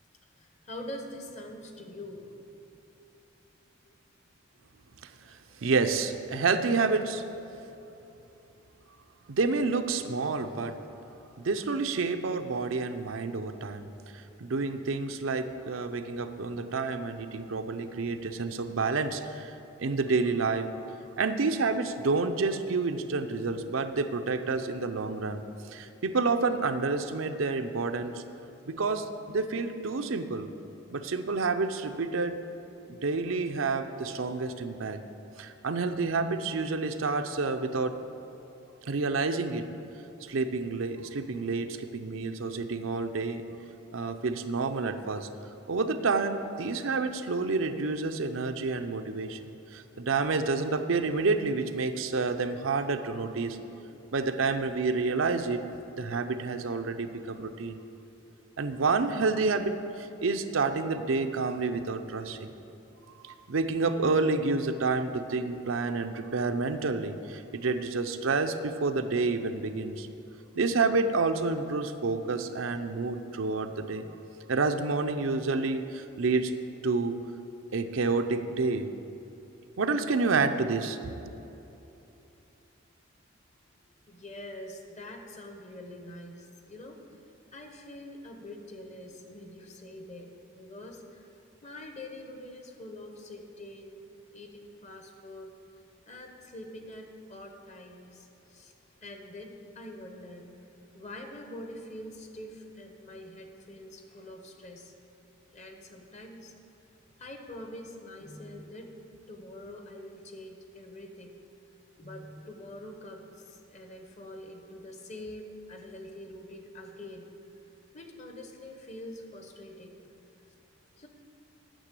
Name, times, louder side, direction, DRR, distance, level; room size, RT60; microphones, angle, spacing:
voice 1, 0.3-2.3 5.5-5.7 84.1-87.0 87.5-91.3 91.6-94.0 94.3-95.5 96.1-98.7 99.0-104.9 105.5-106.5 107.2-108.9 109.3-111.3 112.0-117.2 117.9-119.9 121.0-121.1, left 1 dB, 35° left, 3 dB, 1.0 m, -45 dB
voice 2, 5.0-7.2 9.3-10.8 11.4-13.9 14.1-20.7 21.2-25.4 25.7-28.2 28.7-30.5 30.9-32.4 32.9-35.0 35.4-37.9 38.8-39.7 40.2-43.4 43.9-45.3 45.7-49.4 49.7-53.6 54.1-55.6 56.0-57.8 58.6-62.5 63.2-70.1 70.6-74.1 74.5-76.5 76.8-77.2 77.7-78.9 79.8-81.0 81.2-81.3, right 4 dB, 80° right, 8 dB, 0.6 m, -29 dB
9.0 x 6.8 x 8.3 m, 2.9 s
head